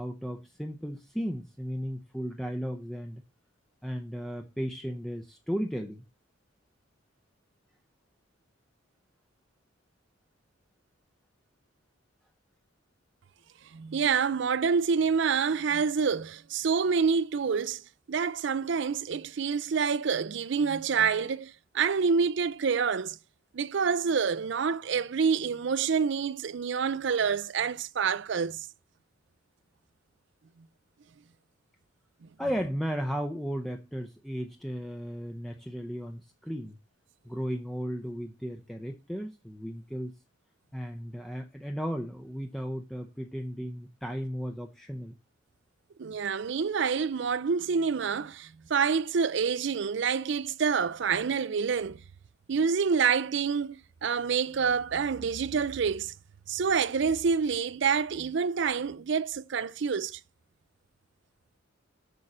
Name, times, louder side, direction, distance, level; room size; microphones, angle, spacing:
voice 1, 0.0-3.2 3.8-6.0 32.4-36.8 37.2-40.2 40.7-45.1, equal, ahead, 0.6 m, -35 dB
voice 2, 13.7-17.8 18.1-23.2 23.5-28.7 32.2-32.3 46.0-52.0 52.5-56.1 56.5-60.2, right 6 dB, 60° right, 0.5 m, -27 dB
6.7 x 6.2 x 7.3 m
head